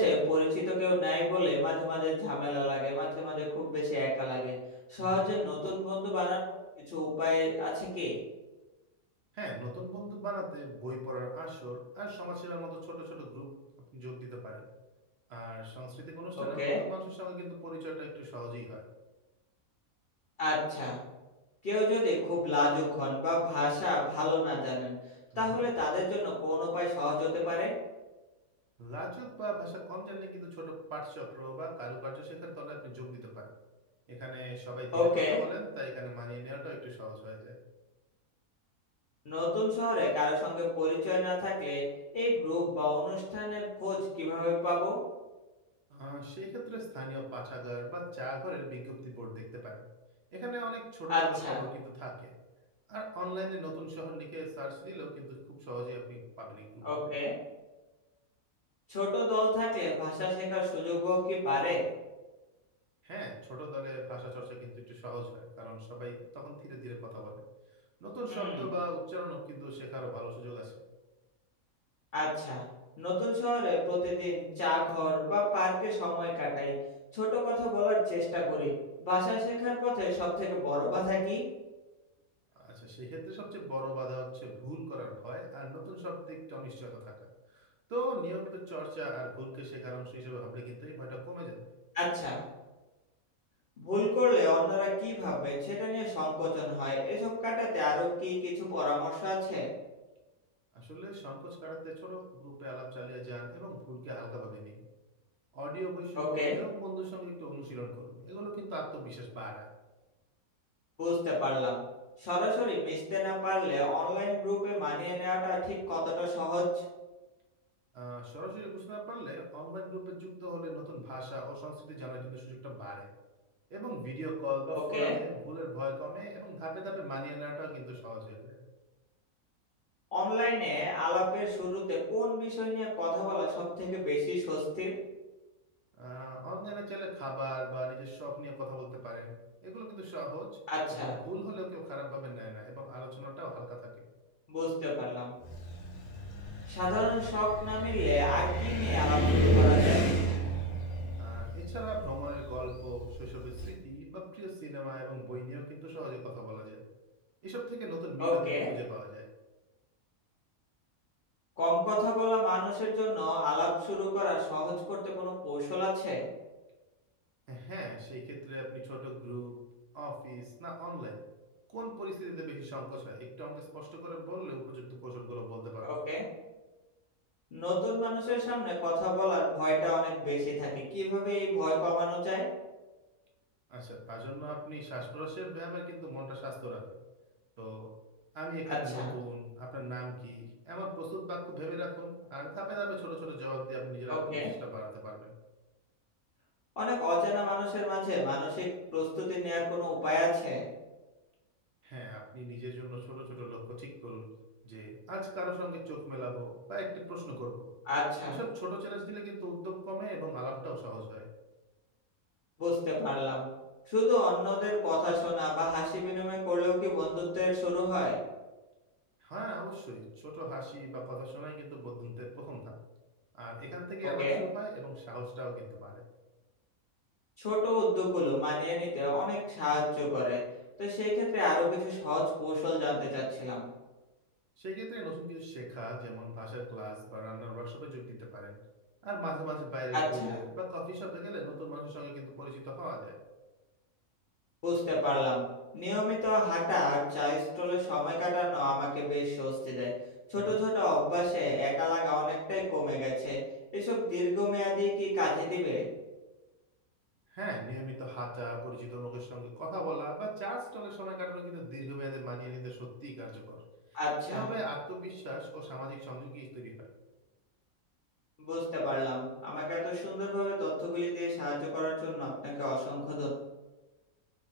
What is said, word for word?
এ পরিচিত কেউ নাই বলে মাঝে, মাঝে ঝামেলা লাগে। মাঝে, মাঝে খুব বেশি একা লাগে। সহজে নতুন বন্ধু বানানোর কিছু উপায় আছে কি? হ্যাঁ, নতুন বন্ধু বানাতে বই পড়ার আসর আর সমাজসেবার মতো ছোট, ছোট গ্রুপ আপনি যোগ দিতে পারেন। আর সাংস্কৃতিক অনুষ্ঠানে ওকে, নতুন মানুষের সঙ্গে কিন্তু পরিচয়টা একটু সহজেই হয়। আচ্ছা। কেউ যদি খুব লাজুক হন বা ভাষা ভালো না জানেন, হুম। তাহলে তাদের জন্য কোন উপায় সহজ হতে পারে? লাজুক বা ভাষা কম জানলে কিন্তু ছোট পাঠচক্র বা কারুকার্য শেখার দলে আপনি যোগ দিতে পারেন। এখানে সবাই ধীরে ওকে, কথা বলেন, তাই এখানে মানিয়ে নেওয়াটাও একটু সহজ হয়ে যায়। নতুন শহরে কারো সঙ্গে পরিচয় না থাকলে এই গ্রুপ বা অনুষ্ঠানের খোঁজ কিভাবে পাবো? আ সেই ক্ষেত্রে স্থানীয় পাঠাগার বা চা ঘরের বিজ্ঞপ্তি বোর্ড দেখতে পারেন। এখানে অনেক ছোট, ছোট আচ্ছা, খবর কিন্তু থাকে। আর অনলাইনে নতুন শহর লিখে সার্চ দিলেও কিন্তু খুব সহজেই আপনি পাবেন এই গ্রুপগুলো। ওকে। ছোট দল থাকলে ভাষা শেখার সুযোগও কি বাড়ে? হ্যাঁ, ছোট দলে ভাষা চর্চা কিন্তু একটু সহজ হয়। কারণ সবাই তখন ধীরে, ধীরে কথা বলে। নতুন শব্দ হুম, বা উচ্চারণও কিন্তু শেখারও ভালো সুযোগ আছে। আচ্ছা। নতুন শহরে প্রতিদিন চা ঘর বা পার্কে সময় কাটাই, ছোট কথা বলার চেষ্টা করি। ভাষা শেখার পথে সব থেকে বড় বাধা কি? আচ্ছা, সেক্ষেত্রে সবচেয়ে বড় বাধা হচ্ছে ভুল করার ভয় আর নতুন শব্দে একটু অনিশ্চয়তা থাকা। তো নিয়মিত চর্চা আর ভুলকে শেখার অংশ হিসেবে ভাবলে কিন্তু এই ভয়টা কমে যাবে। আচ্ছা, ভুল করলে অন্যরা কি ভাববে সেটা নিয়ে সংকোচন হয়, এসব কাটাতে আরো কি কিছু পরামর্শ আছে? আসলে সংকোচ কাটাতে ছোট গ্রুপে আলাপ চালিয়ে যান এবং ভুলকে হালকাভাবে নিন। অডিও বই শুনুন ওকে, এবং বন্ধুর সঙ্গে একটু অনুশীলন করুন। এগুলো কিন্তু আত্মবিশ্বাস বাড়ায়। বুঝতে পারলাম। সরাসরি মিশতে না পারলে অনলাইন গ্রুপে মানিয়ে নেওয়াটা ঠিক কতটা সহজ? আ সরাসরি বুঝতে না পারলে অনলাইন গ্রুপে যুক্ত হলে নতুন ভাষা ও সংস্কৃতি জানার কিন্তু সুযোগটা বাড়ে। এবং ভিডিও কল বা ওকে, ফোরামে ভুলের ভয় কমে এবং ধাপে, ধাপে মানিয়ে নেওয়াটাও কিন্তু সহজ হয়ে যায়। অনলাইনে আলাপের শুরুতে কোন বিষয় নিয়ে কথা বলা সব থেকে বেশি স্বস্তির? আ অনলাইনে চাইলে খাবার বা নিজের শখ নিয়ে কথা বলতে পারেন। এগুলো কিন্তু সহজ আচ্ছা, এবং ভুল হলেও কেউ খারাপভাবে নেয় না এবং আলোচনাটাও হালকা থাকে। বুঝতে পারলাম। সাধারণ শখ না মিললে আর কি নিয়ে আলাপ শুরু করা যায়? আ এছাড়া ভ্রমণের গল্প, শৈশবের স্মৃতি বা প্রিয় সিনেমা এবং বই নিয়েও কিন্তু সহজে কথা বলা যায়। এসব থেকে নতুন মিলও ওকে, কিন্তু খুঁজে পাওয়া যায়। কম কথা বলা মানুষের জন্য আলাপ শুরু করা সহজ করতে কোনো কৌশল আছে? হ্যাঁ, সেই ক্ষেত্রে আপনি ছোট গ্রুপ, অফিস না অনলাইন কোন পরিস্থিতিতে বেশি সংকোচ হয় একটু আমাকে স্পষ্ট করে বললে উপযুক্ত কৌশলগুলো বলতে পারবো। ওকে। নতুন মানুষের সামনে কথা বলার ভয়টা অনেক বেশি থাকে। কিভাবে এই ভয় কমানো যায়? আচ্ছা, তার জন্য আপনি শ্বাস-প্রশ্বাসের ব্যায়ামে কিন্তু মনটা স্বাস্থ্য রাখে। তো আমি এখানে আচ্ছা, নতুন, আপনার নাম কি? এমন প্রস্তুত বাক্য ভেবে রাখুন। আর ধাপে, ধাপে ছোট, ছোট জবাব দিয়ে আপনি নিজের ওকে। আত্মবিশ্বাসটা বাড়াতে পারবেন। অনেক অচেনা মানুষের মাঝে মানসিক প্রস্তুতি নেয়ার কোনো উপায় আছে? হ্যাঁ, আপনি নিজের জন্য ছোট, ছোট লক্ষ্য ঠিক করুন যে আজ কারো সঙ্গে চোখ মেলাবো বা একটি প্রশ্ন করব। আচ্ছা, এসব ছোট চ্যালেঞ্জ দিলে কিন্তু উদ্যোগ কমে এবং আলাপটাও সহজ হয়। বুঝতে পারলাম। শুধু অন্যদের কথা শোনা বা হাসি বিনিময় করলেও কি বন্ধুত্বের শুরু হয়? হ্যাঁ, অবশ্যই ছোট হাসি বা কথা শোনাই কিন্তু বদন্তের প্রথম ধাপ। আর এখান থেকে আলাপ ওকে। শুরু হয় এবং সাহসটাও কিন্তু বাড়ে। ছোট উদ্যোগগুলো মানিয়ে নিতে অনেক সাহায্য করে। তো সেই ক্ষেত্রে আরো কিছু সহজ কৌশল জানতে চাচ্ছিলাম। সেক্ষেত্রে নতুন কিছু শেখা যেমন ভাষার ক্লাস বা রান্নার ওয়ার্কশপে যোগ দিতে পারেন। আর মাঝে, মাঝে বাইরে আচ্ছা, ঘুরলে বা কফি শপে গেলে নতুন মানুষের সঙ্গে কিন্তু পরিচিত হওয়া যায়। বুঝতে পারলাম। নিয়মিত হাঁটা আর চা স্টলে সময় কাটানো আমাকে বেশ স্বস্তি দেয়। ছোট, হুম। ছোট অভ্যাসে একা লাগা অনেকটাই কমে গেছে। এসব দীর্ঘমেয়াদী কি কাজে দিবে? হ্যাঁ, নিয়মিত হাঁটা, পরিচিত লোকের সঙ্গে কথা বলা বা চা স্টলে সময় কাটানো কিন্তু দীর্ঘমেয়াদে মানিয়ে নিতে সত্যিই কার্যকর। আচ্ছা, এভাবে আত্মবিশ্বাস ও সামাজিক সংযোগই তৈরি হয়। বুঝতে পারলাম। আমাকে এত সুন্দরভাবে তথ্যগুলি দিয়ে সাহায্য করার জন্য আপনাকে অসংখ্য ধন্যবাদ।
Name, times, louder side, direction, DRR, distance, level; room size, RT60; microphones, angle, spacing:
voice 1, 0.0-4.5 4.9-6.4 6.9-8.2 16.4-16.8 20.4-21.0 21.6-24.9 25.4-27.7 34.9-35.4 39.3-41.8 42.1-45.0 51.1-51.6 56.8-57.3 58.9-61.9 68.3-68.6 72.1-72.6 73.0-76.7 77.1-78.7 79.0-81.4 91.9-92.4 93.8-99.7 106.2-106.6 111.0-111.8 112.2-116.8 124.9-125.1 130.1-134.9 140.7-141.1 144.5-145.4 146.7-150.0 158.2-158.7 161.6-166.3 175.8-176.2 177.5-182.5 188.9-189.1 194.1-194.5 196.8-200.7 207.9-208.4 212.6-213.5 213.9-218.2 224.2-224.4 227.4-230.4 230.8-233.7 239.9-240.4 244.6-245.4 245.7-249.9 250.3-253.4 253.7-255.9 263.9-264.5 268.4-273.3, left 1 dB, 50° left, -4 dB, 0.8 m, -30 dB
voice 2, 9.3-13.5 13.9-14.6 15.3-18.8 25.3-25.6 28.8-33.5 34.1-37.6 45.9-49.9 50.3-52.3 52.9-57.0 63.0-67.4 68.0-70.7 82.6-91.7 100.7-104.8 105.5-109.7 117.9-123.1 123.7-128.6 136.0-140.5 140.9-144.0 151.2-156.8 157.4-159.3 167.5-169.6 169.9-171.2 171.7-176.0 183.7-187.0 187.6-187.9 188.3-195.3 201.8-204.3 204.6-207.7 208.3-211.3 219.2-222.8 223.3-226.0 234.6-238.6 239.0-243.1 250.4-250.6 257.3-263.6 263.9-264.0 264.3-266.9, equal, 60° right, 0 dB, 0.7 m, -40 dB
Car, 145.5-153.7, right 1 dB, 75° left, 1.1 m, -30 dB
2.6 x 2.5 x 4.0 m, 1.1 s
omnidirectional pair, 1.5 m